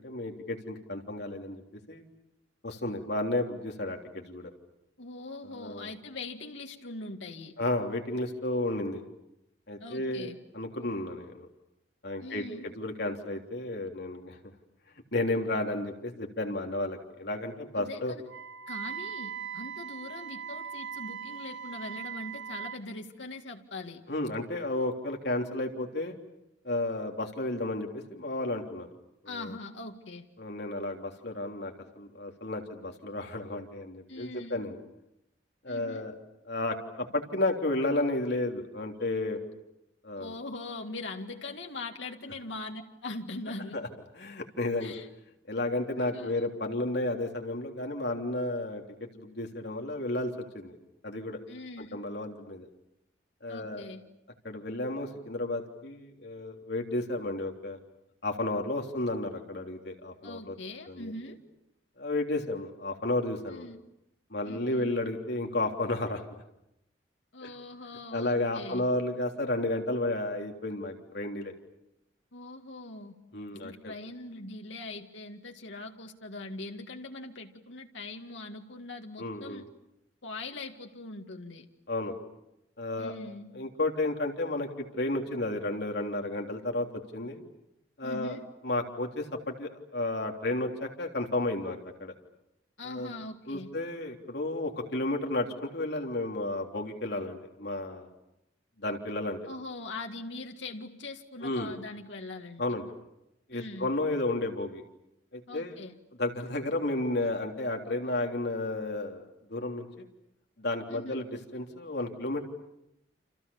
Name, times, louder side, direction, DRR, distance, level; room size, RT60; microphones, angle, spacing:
voice 1, 0.0-1.6 1.9-2.0 2.6-4.5 5.5-5.9 7.6-9.0 9.7-11.5 12.0-14.4 15.1-18.1 24.1-26.2 26.6-28.9 29.2-29.6 30.4-34.8 35.6-36.1 36.5-39.4 40.0-40.3 43.7-43.9 44.1-44.9 45.5-48.8 49.1-50.8 51.0-51.4 51.8-52.7 53.4-53.8 54.4-57.8 58.2-60.5 60.9-61.1 62.0-63.6 64.3-66.2 67.4-67.5 68.1-71.5 73.3-73.9 79.2-79.6 81.9-82.2 82.8-83.1 83.5-87.4 88.0-88.4 88.6-92.1 92.8-93.1 93.5-98.1 98.8-99.4 101.4-101.7 102.6-102.8 103.5-104.8 105.3-105.8 106.2-110.0 110.6-112.4, left 2 dB, 60° left, 2 dB, 3.3 m, -32 dB
voice 2, 5.0-7.5 9.8-10.4 12.2-12.7 17.8-18.2 18.7-24.0 29.3-30.3 34.1-34.7 35.7-36.1 40.2-43.8 44.8-45.1 46.1-46.4 51.5-52.0 53.5-54.0 60.2-61.4 63.5-63.8 64.4-64.9 67.3-68.9 72.3-73.2 73.6-79.7 80.2-81.7 83.0-83.5 88.0-88.4 92.8-93.7 99.5-102.6 103.5-103.9 105.5-105.9 110.9-111.2, left 2 dB, 80° left, 3 dB, 2.1 m, -41 dB
Wind instrument woodwind instrument, 18.3-22.8, right 8 dB, 85° right, 1.4 m, -39 dB
29.5 x 28.0 x 7.1 m, 0.84 s
head